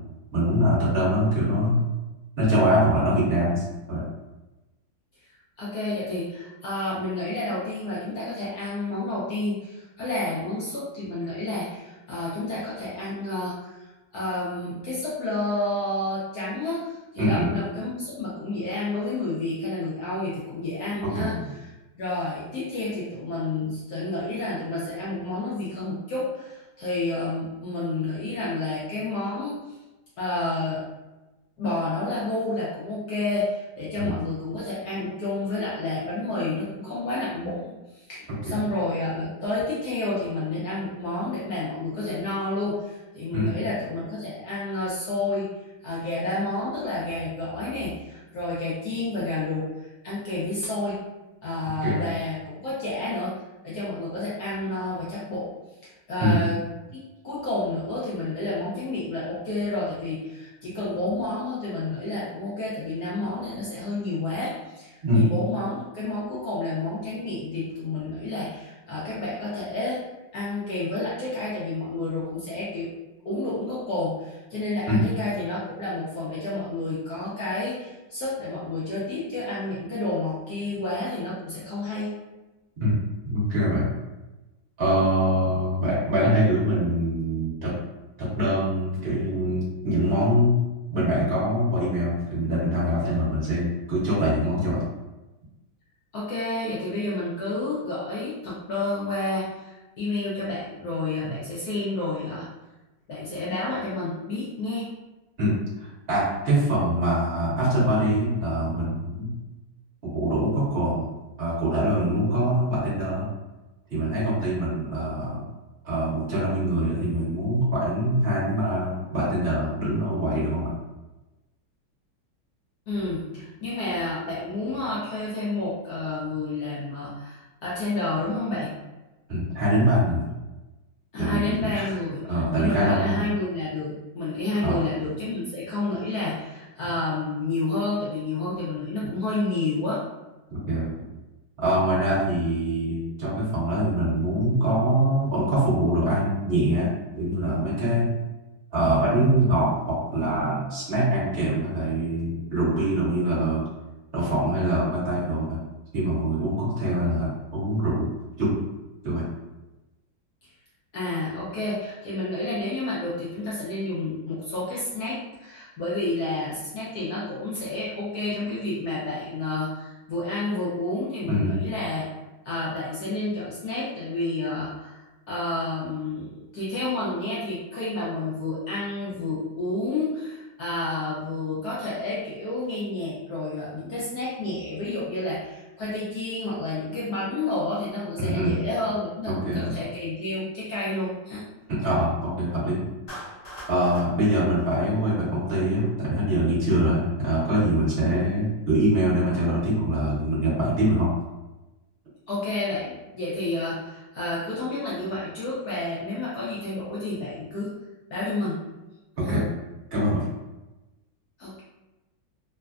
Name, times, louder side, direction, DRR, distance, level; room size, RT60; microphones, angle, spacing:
voice 1, 0.3-1.9 2.4-4.1 17.2-17.5 21.0-21.3 34.0-34.1 38.3-38.6 43.3-43.5 51.8-52.0 56.2-56.4 65.0-65.2 74.9-75.0 82.8-83.0 83.2-83.9 84.8-87.7 88.3-90.5 90.9-94.8 105.4-109.3 110.0-111.1 111.4-113.3 113.9-115.4 115.8-120.7 129.3-130.2 131.2-131.9 132.3-133.2 134.6-134.8 140.7-140.9 141.6-148.1 148.7-153.6 154.1-155.6 155.9-158.1 158.4-158.6 159.0-159.2 171.3-171.6 188.2-188.5 189.3-189.7 191.7-192.8 193.7-201.1 209.2-209.4 209.9-210.2, right 1 dB, 35° right, -8 dB, 1.1 m, -24 dB
voice 2, 5.6-21.7 22.0-29.5 30.2-30.8 31.6-45.5 45.8-51.0 51.4-55.5 55.8-56.6 56.9-70.0 70.3-72.9 73.2-82.1 96.1-102.5 103.1-104.9 122.9-128.7 131.1-140.0 160.4-160.5 160.9-172.1 172.4-191.4 202.3-207.7 208.1-208.6 209.2-209.4 211.4-211.6, left 2 dB, 65° left, -7 dB, 1.0 m, -30 dB
Clapping, 193.1-195.5, equal, 40° left, 0.9 m, -42 dB
3.3 x 2.1 x 2.4 m, 1.1 s
omnidirectional pair, 2.2 m